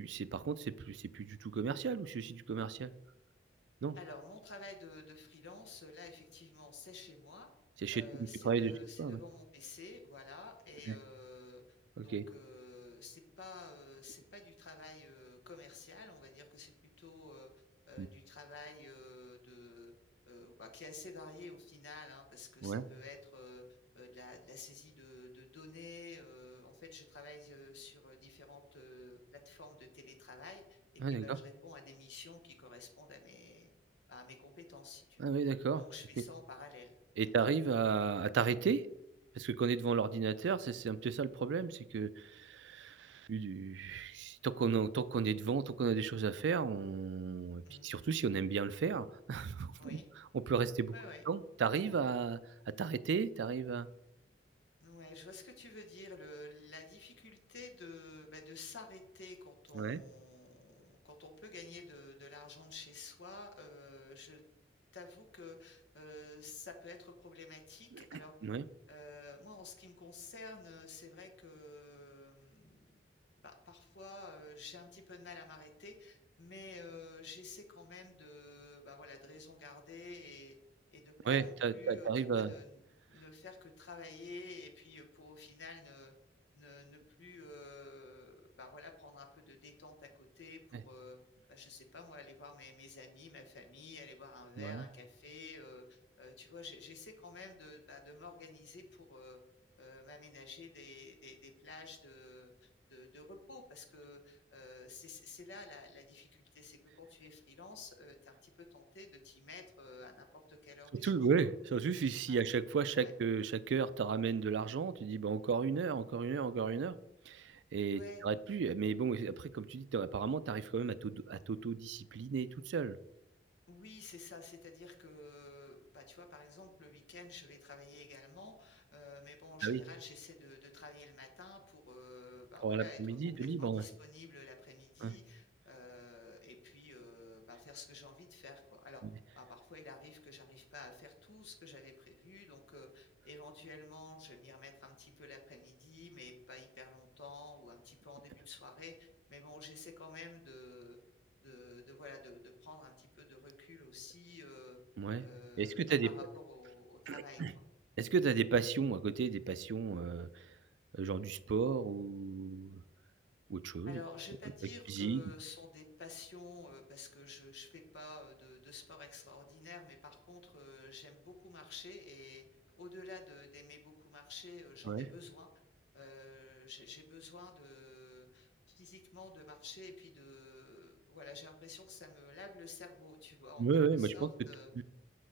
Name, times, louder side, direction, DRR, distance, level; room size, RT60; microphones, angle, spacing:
voice 1, 0.0-2.9 3.8-4.0 7.8-8.0 8.4-8.7 9.0-9.2 10.9-11.0 12.0-12.2 18.0-18.1 22.6-22.8 31.0-31.4 35.2-35.8 37.2-38.8 39.4-50.0 50.3-50.9 51.3-52.4 52.8-53.9 59.7-60.0 67.9-68.6 81.2-82.5 94.6-94.8 110.9-117.0 117.3-123.0 129.6-129.8 132.6-133.8 135.0-135.1 155.0-155.3 155.6-156.1 157.1-157.5 158.0-160.3 160.9-162.8 163.5-164.0 164.9-165.2 174.9-175.1 183.6-184.3 184.8-184.9, right 6 dB, 90° right, 17 dB, 0.4 m, -34 dB
voice 2, 3.9-7.5 7.9-11.6 12.0-17.5 17.9-19.9 20.3-23.6 23.9-33.7 34.1-35.3 35.8-37.3 47.6-47.9 49.8-50.1 50.9-51.2 54.8-64.4 64.9-68.5 68.9-73.0 73.4-80.6 80.9-82.8 83.1-86.1 86.5-90.1 90.3-91.2 91.5-99.4 99.8-111.2 112.3-112.5 112.9-113.1 117.9-118.2 123.7-139.0 139.3-151.0 151.4-154.8 155.2-157.4 163.8-172.5 172.8-175.5 175.9-184.7, left 3 dB, 80° left, 5 dB, 1.2 m, -52 dB
6.5 x 4.0 x 6.3 m, 0.87 s
head